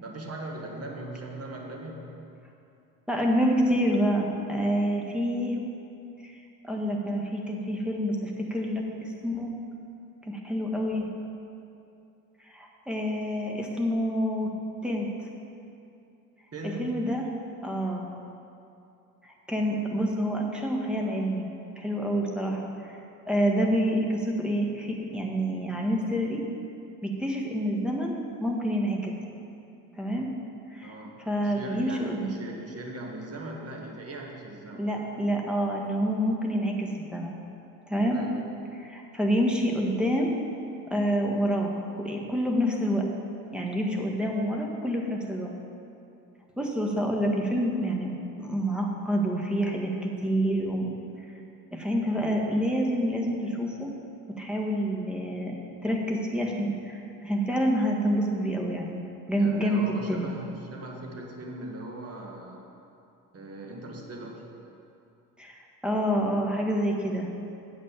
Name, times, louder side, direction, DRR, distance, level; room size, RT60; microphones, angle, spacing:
voice 1, 0.0-2.1 16.5-17.0 30.8-34.9 38.1-38.5 59.4-62.6 63.3-64.4, right 2 dB, 30° right, 0 dB, 1.8 m, -39 dB
voice 2, 3.1-5.6 6.2-6.3 6.6-9.5 10.2-11.1 12.5-14.5 14.8-15.1 16.8-17.3 17.6-18.1 19.2-21.5 21.8-23.0 23.3-26.4 27.0-29.1 30.0-30.3 30.7-32.3 34.8-37.3 37.9-38.2 38.8-40.3 40.9-41.7 42.0-43.0 43.5-45.5 46.6-48.1 48.4-50.9 51.7-53.9 54.4-59.0 59.3-60.3 65.4-67.3, equal, ahead, -1 dB, 1.6 m, -27 dB
8.2 x 6.5 x 7.4 m, 2.7 s
figure-of-eight pair, 60°, 49 cm